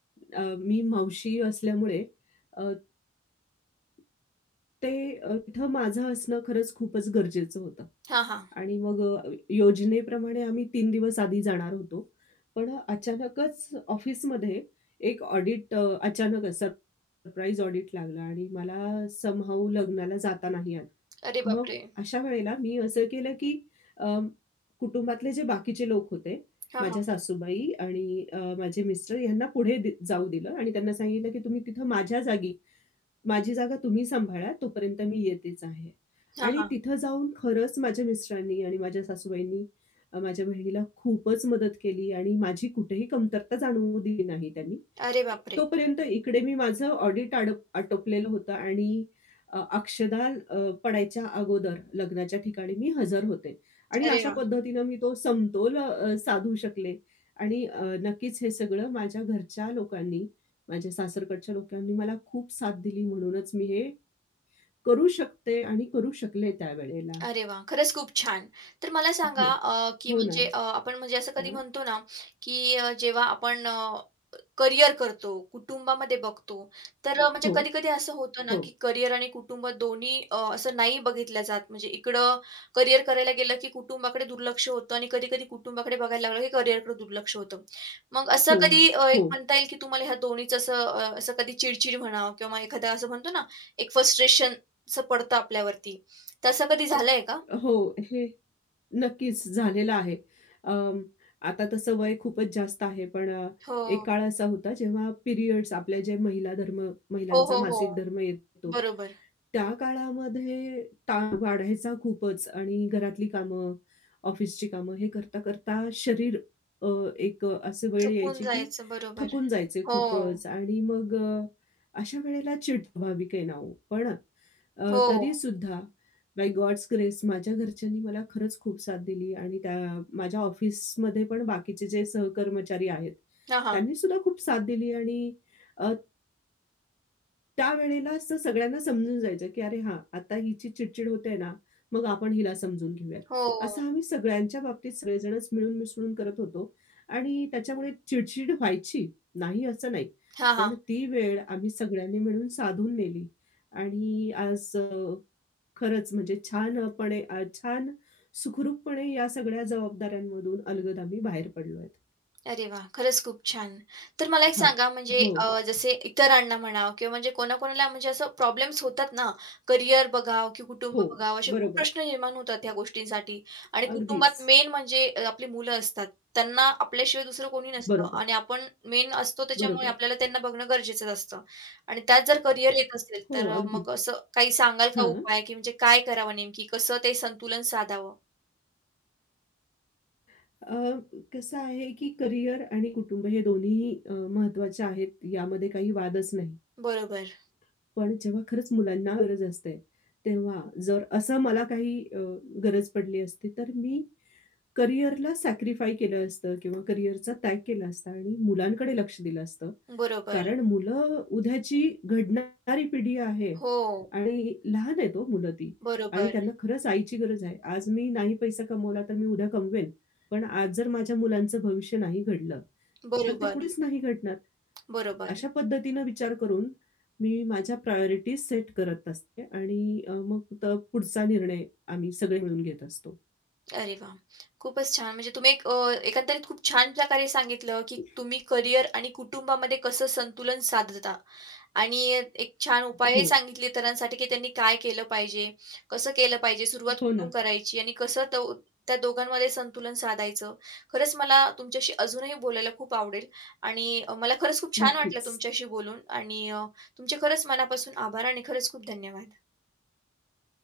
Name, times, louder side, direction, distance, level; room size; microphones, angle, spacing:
voice 1, 0.3-2.1 2.6-2.8 4.8-7.9 8.6-12.0 12.6-14.6 15.0-16.7 17.4-20.8 21.4-21.7 22.0-23.6 24.0-24.3 24.8-26.4 26.8-32.5 33.2-35.9 36.4-39.6 40.1-44.8 45.6-49.0 49.5-53.5 53.9-57.0 57.4-60.3 60.7-63.9 64.8-67.3 69.4-69.5 70.1-70.5 71.4-71.6 77.4-77.7 78.5-78.7 88.5-88.7 89.1-89.3 97.5-98.3 98.9-101.1 101.4-103.5 103.9-108.7 109.5-113.8 114.2-116.4 116.8-118.7 119.2-121.5 121.9-124.2 124.8-125.9 126.4-133.1 133.7-136.0 137.6-141.6 141.9-143.2 143.6-146.7 147.1-149.1 149.3-150.1 150.6-153.3 153.7-155.2 155.8-158.0 158.3-161.9 164.6-164.7 165.2-165.4 170.9-171.2 171.5-171.8 173.8-174.2 177.9-178.2 179.6-179.9 183.3-183.8 185.0-185.2 190.3-190.4 190.7-196.6 198.0-199.8 200.2-204.1 204.8-209.7 210.3-213.6 214.1-215.7 216.1-219.9 220.3-222.6 223.3-224.4 225.3-226.7 227.2-233.1 243.1-243.3 247.0-247.3 254.8-255.1, left 3 dB, 35° left, 0.4 m, -29 dB
voice 2, 8.1-8.4 21.2-21.8 26.7-27.0 36.4-36.7 45.0-45.6 54.0-54.3 67.2-74.0 74.6-78.6 78.8-94.6 94.9-97.4 103.7-104.0 107.3-108.0 108.7-109.1 118.0-119.3 119.9-120.4 124.9-125.3 133.5-133.8 143.3-143.8 150.4-150.7 162.5-176.1 176.3-177.9 178.1-188.1 196.8-197.4 209.9-210.5 213.6-214.1 215.8-216.3 223.0-223.5 224.9-225.3 233.7-234.2 234.6-242.3 242.6-248.6 248.9-259.3, right 3 dB, 20° right, 0.6 m, -27 dB
4.0 x 2.0 x 2.5 m
head